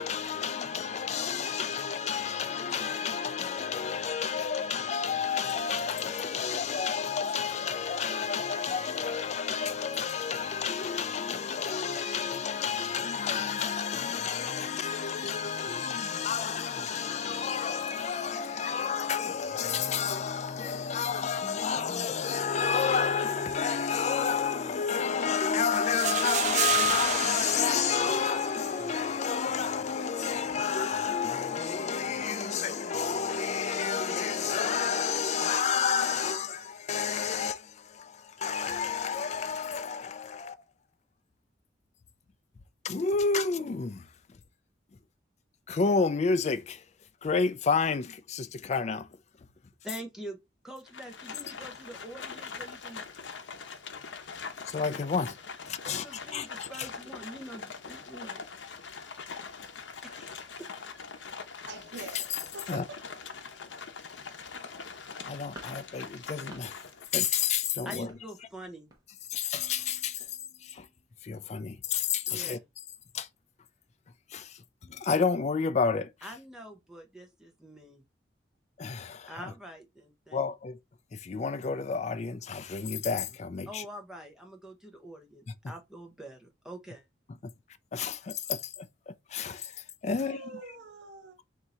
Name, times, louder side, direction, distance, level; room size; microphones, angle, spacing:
voice 1, 0.0-40.6 42.8-44.1 45.7-46.8 47.2-49.1 54.7-55.4 55.7-56.0 56.3-56.5 56.7-56.9 62.1-62.4 62.7-62.8 65.3-66.8 67.1-68.1 69.3-70.9 71.2-72.6 73.1-73.3 74.3-74.6 74.9-76.1 78.8-79.4 80.3-80.8 81.1-83.8 87.4-87.5 87.9-90.5, left 6 dB, 40° left, 0.3 m, -30 dB
sound 1, 25.7-28.7, right 10 dB, 40° right, 0.3 m, -31 dB
voice 2, 49.8-50.4 50.6-53.0 55.8-58.5 60.0-60.7 67.8-68.9 72.3-72.6 76.2-78.0 79.3-80.5 83.7-87.0, right 1 dB, 5° right, 0.9 m, -45 dB
Livestock farm animals working animals, 50.9-67.2, left 5 dB, 85° left, 0.7 m, -43 dB
voice 3, 61.7-63.0 90.2-91.4, right 3 dB, 70° right, 0.7 m, -44 dB
sound 2, 65.1-66.8 67.0-67.3 67.6-69.0 69.3-69.5 69.8-69.9 70.2-70.3, right 2 dB, 20° right, 1.1 m, -52 dB
3.6 x 2.8 x 4.2 m
head